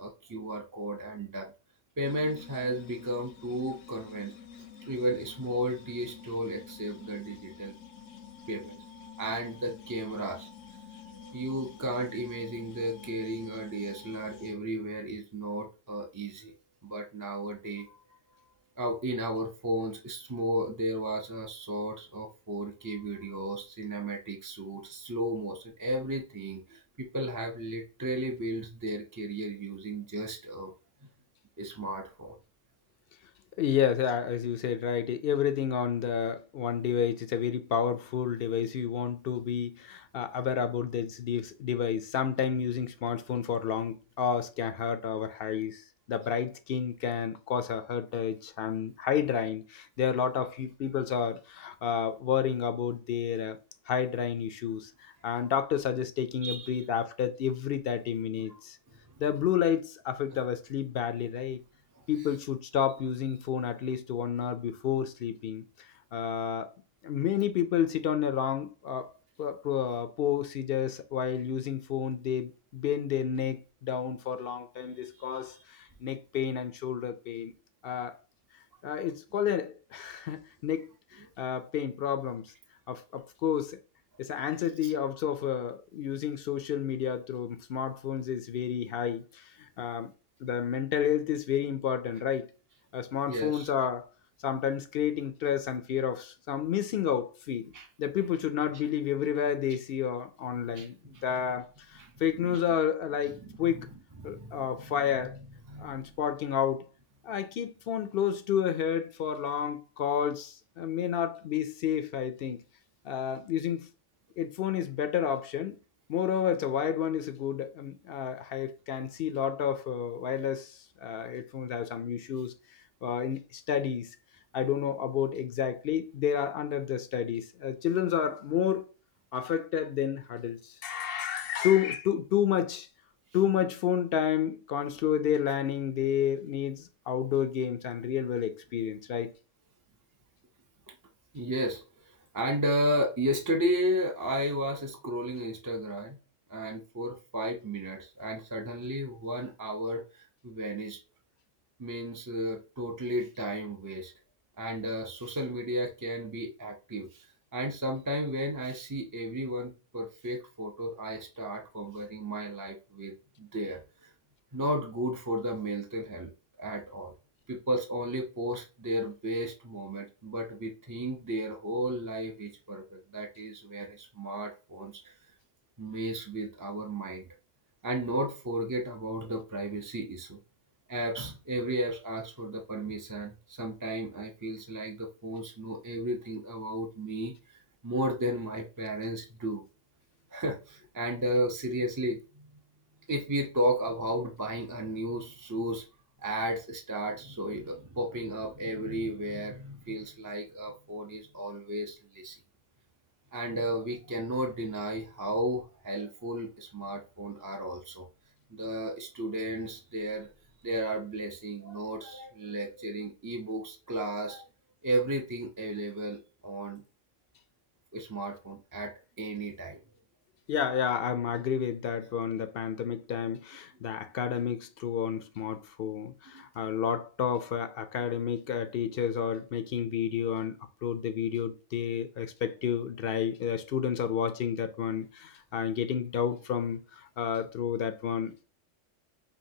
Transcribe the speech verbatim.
a Q R code and done. Payments has become too convenient. Even small tea stall accept the digital payments and the cameras. You can't imagine the carrying a D S L R everywhere is not uh, easy. But nowadays, uh, in our phones, small there was a sorts of four K videos, cinematic shoots, slow motion, everything. People have literally built their career using just a smartphone. Yes, uh, as you said, right? Everything on the one device is a very powerful device. You want to be uh, aware about this dev- device. Sometimes using smartphone for long hours can hurt our eyes. The bright skin can cause a headache and eye drain. There are a lot of people are uh, worrying about their uh, eye drain issues, and doctors suggest taking a breath after every thirty minutes. The blue lights affect our sleep badly, right? People should stop using phone at least one hour before sleeping. uh, Many people sit on a wrong uh, p- p- uh, procedures while using phone. They bend their neck down for a long time. This cause neck pain and shoulder pain. uh, uh, it's called a neck uh, pain problems. Of, of course, it's an anxiety also of uh, using social media through smartphones is very high. um, the mental health is very important, right? Uh, smartphones Yes. are sometimes creating stress and fear of some missing out feel. The people should not believe everywhere they see on, online. The fake news are uh, like quick uh, fire and sparking out. I keep phone close to a head for long calls. Uh, may not be safe, I think. Uh, using f- headphone is better option. Moreover, it's a wide one is a good. Um, uh, I can see lot of uh, wireless uh, headphones have some issues uh, in studies. I don't know about exactly. They are under the studies. Uh, children are more affected than adults. Too too too much too much phone time can slow their learning. Their needs outdoor games and real world experience, right? Yes, and uh, yesterday I was scrolling Instagram and for five minutes and suddenly one hour vanished means uh, totally time waste and uh, social media can be active and sometimes when I see everyone perfect photos I start comparing my life with theirs not good for the mental health at all. People only post their best moments, but we think their whole life is perfect. That is where smartphones mess with our mind. And not forget about the privacy issue. Apps, every app asks for the permission. Sometimes I feels like the phones know everything about me more than my parents do. and uh, seriously, if we talk about buying a new shoes, ads start so popping up everywhere. Feels like a phone is always listening, and uh, we cannot deny how helpful smartphones are. Also, the students there there are blessing notes, lecturing, ebooks, class, everything available on smartphone at any time. Yeah, yeah, I'm agree with that one. The pandemic time, the academics through on smartphone, a lot of uh, academic uh, teachers are making video and upload the video. They respective drive. The students are watching that one and getting doubt from uh, through that one.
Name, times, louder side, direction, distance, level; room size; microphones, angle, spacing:
voice 1, 0.0-1.5 2.0-4.3 4.8-7.7 8.5-8.8 9.2-10.5 11.1-16.5 16.8-18.0 18.8-30.7 31.6-32.4 56.4-56.8 61.9-62.0 75.2-75.6 84.8-84.9 93.3-93.7 97.7-97.9 100.7-101.2 102.0-102.6 103.3-103.7 104.2-105.4 105.7-106.1 140.9-141.0 141.3-146.2 146.5-151.0 151.8-154.1 154.6-157.3 157.5-164.1 164.5-166.3 166.6-167.1 167.5-175.1 175.8-177.3 177.8-180.4 180.9-187.3 187.8-189.6 190.3-192.5 193.1-195.8 196.2-202.4 203.3-208.1 208.5-210.3 210.6-214.5 214.8-216.2 216.4-216.8 217.9-219.8 226.3-226.4 228.0-228.1, right 1 dB, 30° right, 0.4 m, -34 dB
sound 1, 2.0-14.5, left 7 dB, 80° left, 1.0 m, -49 dB
voice 2, 33.6-45.8 46.1-53.6 53.9-58.8 59.2-61.6 62.1-65.6 66.1-66.7 67.0-77.5 77.8-78.2 78.8-82.5 82.9-83.8 84.2-89.5 89.8-90.1 90.4-92.5 92.9-94.1 94.4-97.7 98.0-103.9 104.2-105.4 105.8-106.9 107.2-112.6 113.0-113.9 114.4-115.8 116.1-122.5 123.0-124.2 124.5-128.9 129.3-132.9 133.3-139.3 220.5-238.4, left 9 dB, 60° left, 0.6 m, -30 dB
5.8 x 2.8 x 2.7 m
omnidirectional pair, 1.3 m